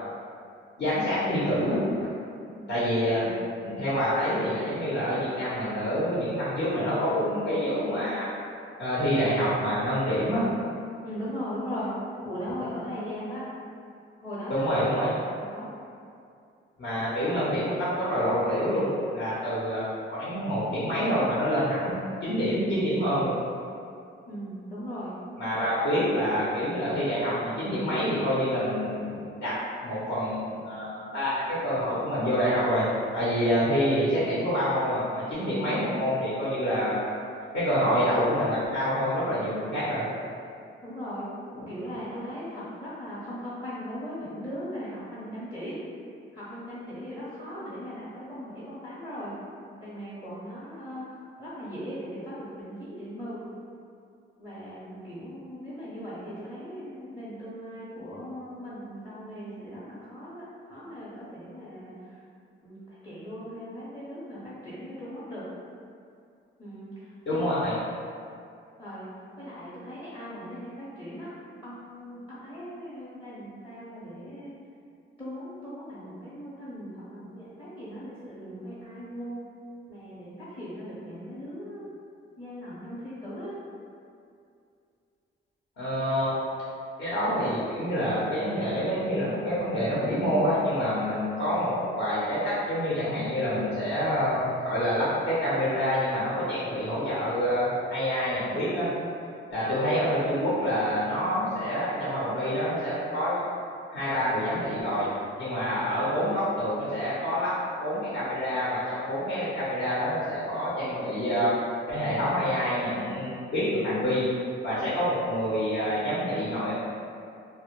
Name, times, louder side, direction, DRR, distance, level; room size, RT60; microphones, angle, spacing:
voice 1, 0.8-2.1 2.7-3.3 3.6-8.3 8.8-10.5 14.5-15.1 16.8-23.3 25.4-29.5 29.8-32.8 33.1-37.0 37.5-40.1 41.5-41.7 67.3-67.7 85.8-86.3 87.0-98.9 99.5-103.4 103.9-105.1 105.4-107.5 107.8-111.5 111.9-114.2 114.6-116.7, equal, 60° left, -10 dB, 0.8 m, -27 dB
voice 2, 11.0-12.0 12.2-13.4 14.2-14.7 15.1-15.2 15.5-15.8 24.2-25.2 40.8-41.3 41.7-45.8 46.3-49.4 49.8-53.5 54.4-62.2 62.6-65.4 66.6-67.4 68.8-71.3 71.6-74.5 75.2-79.5 79.9-81.8 82.4-83.6, equal, 25° left, -10 dB, 0.7 m, -39 dB
2.1 x 2.0 x 2.9 m, 2.4 s
cardioid pair, 80°, 21 cm